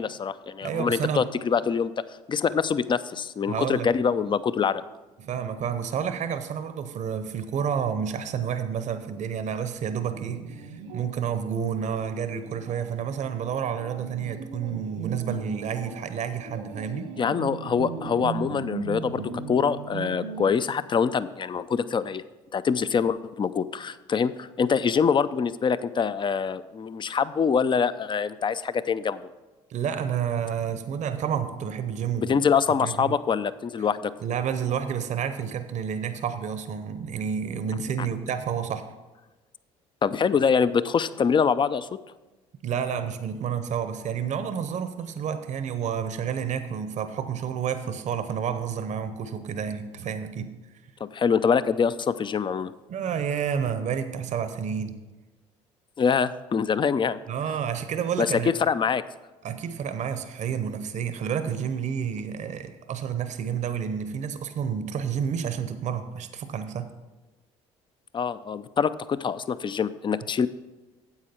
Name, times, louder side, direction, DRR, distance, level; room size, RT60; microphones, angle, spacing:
voice 1, 0.0-1.9 2.3-4.8 14.2-14.3 17.2-19.2 19.5-22.2 22.5-29.2 32.2-34.1 38.0-38.1 40.0-42.0 51.0-52.7 56.0-57.2 58.2-58.3 58.6-59.0 68.1-70.5, left 6 dB, 30° left, 15 dB, 0.5 m, -25 dB
voice 2, 0.6-1.2 3.5-3.9 5.2-17.1 29.7-32.4 32.8-33.2 34.2-38.9 42.6-50.5 52.9-55.0 57.3-58.5 59.4-66.9, right 7 dB, 50° right, 10 dB, 0.8 m, -30 dB
sound 1, 10.0-20.5, right 5 dB, 90° right, 1.5 m, -38 dB
9.7 x 7.6 x 4.4 m, 1.1 s
hypercardioid pair, 65°, 15 cm